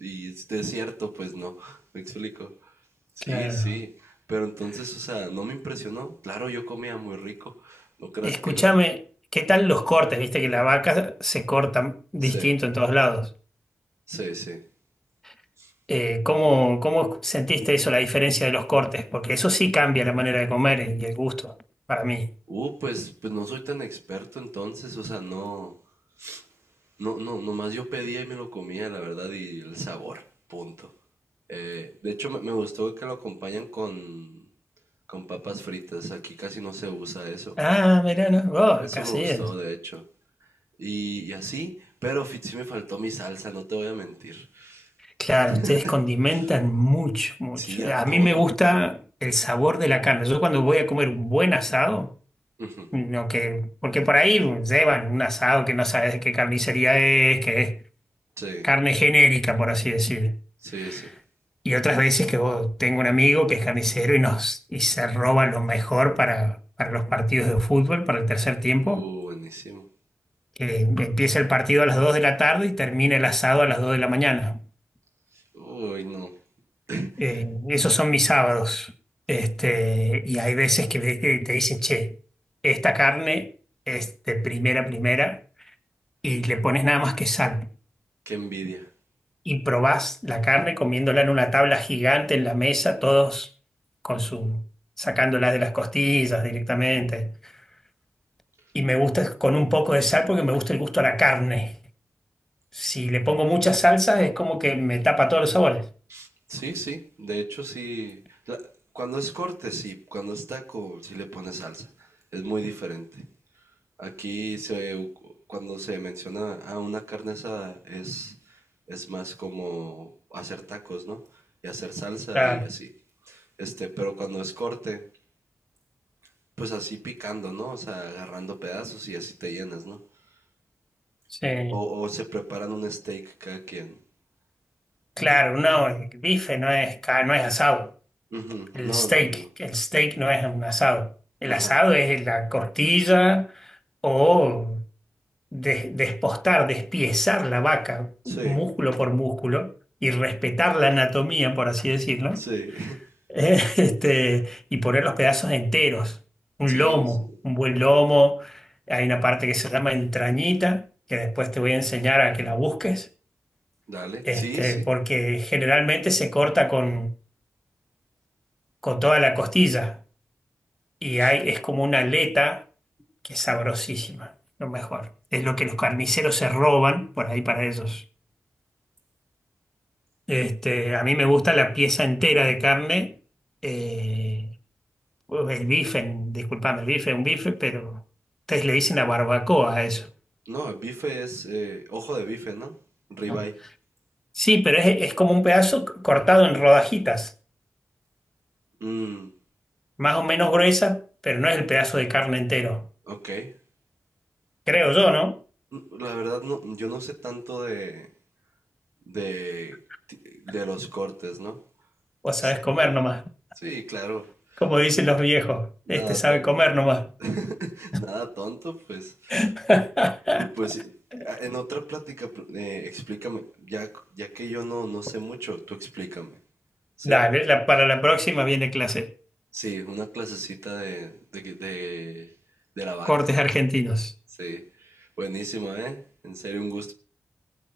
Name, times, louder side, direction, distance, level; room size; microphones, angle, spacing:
voice 1, 0.0-2.8 3.2-8.7 12.2-12.5 14.1-14.6 15.6-15.7 22.5-25.7 26.2-26.4 27.0-30.9 31.5-34.4 35.1-37.6 38.8-40.0 40.8-44.9 45.4-46.0 46.2-46.5 47.6-48.4 52.6-52.9 58.4-58.7 60.6-61.2 68.3-68.4 68.8-69.8 75.3-76.4 76.9-77.4 79.3-79.4 88.3-88.9 106.1-108.6 108.9-113.2 113.5-113.6 114.0-118.6 118.9-122.9 123.2-125.1 126.6-130.0 130.3-130.4 131.7-134.0 138.3-139.5 141.4-141.8 148.2-148.6 152.3-153.1 156.7-157.2 163.9-164.9 171.2-171.3 190.4-192.8 193.1-193.6 198.8-199.3 203.1-203.5 205.7-208.1 209.1-209.8 210.1-211.6 212.4-212.5 213.6-214.6 215.9-216.4 217.2-219.5 220.4-220.9 221.2-226.4 227.0-227.2 229.5-232.3 232.8-233.1 234.4-236.9, right 3 dB, 70° right, 2.6 m, -34 dB
voice 2, 3.3-3.7 8.2-9.0 9.3-13.3 15.9-21.5 21.9-22.3 37.6-39.5 45.2-52.1 52.9-57.7 58.6-60.3 60.8-60.9 61.6-69.0 70.6-74.6 77.2-78.9 79.3-82.1 82.6-83.5 83.9-85.4 86.2-87.6 89.4-93.5 94.0-94.6 95.0-97.3 98.7-101.7 102.7-105.9 122.3-122.6 131.3-131.7 135.2-137.9 138.7-141.1 141.4-143.5 144.0-144.8 145.5-148.1 148.4-149.7 150.0-152.4 153.3-156.2 156.6-158.6 158.9-160.8 161.1-163.1 164.2-167.1 168.8-169.9 171.0-172.6 173.3-174.3 174.6-178.0 180.3-183.1 183.6-184.5 185.3-188.0 188.5-190.1 193.3-193.4 194.3-197.3 200.0-202.8 204.7-205.4 212.2-213.2 214.6-217.1 219.3-220.5 221.1-221.2 227.0-229.1 233.0-234.1, equal, 5° left, 1.7 m, -22 dB
21.0 x 8.4 x 5.8 m
wide cardioid pair, 115°, 5 cm